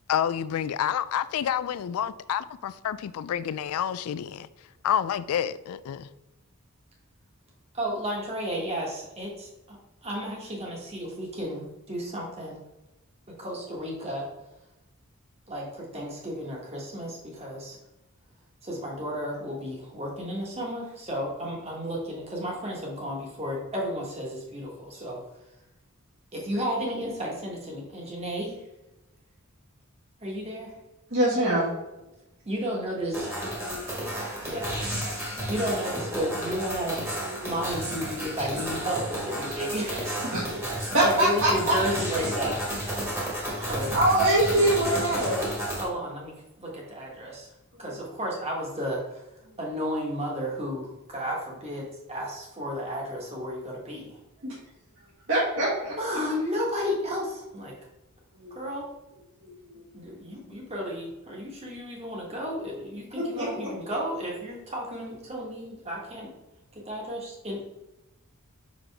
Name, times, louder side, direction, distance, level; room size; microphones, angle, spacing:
voice 1, 0.1-4.5 4.8-6.1, left 9 dB, 75° left, 0.3 m, -28 dB
voice 2, 7.7-12.6 13.3-14.3 15.5-17.8 18.6-25.2 26.3-28.5 30.2-30.7 32.4-33.3 34.5-34.9 35.5-37.0 37.4-40.3 40.7-43.2 43.7-43.9 45.7-47.5 47.8-49.2 49.6-54.2 56.0-57.8 58.5-58.9 59.9-66.3 66.7-67.7, equal, 30° right, 1.5 m, -33 dB
voice 3, 31.1-31.7 33.4-34.1 35.3-35.5 37.3-37.5 40.3-40.6 40.9-41.7 43.2-45.4 54.4-54.5 55.3-55.9 58.3-58.5 59.4-59.8 63.2-63.7, right 1 dB, 60° right, 1.9 m, -25 dB
sound 1, 33.1-45.9, equal, 10° right, 1.5 m, -32 dB
5.8 x 5.1 x 3.5 m
head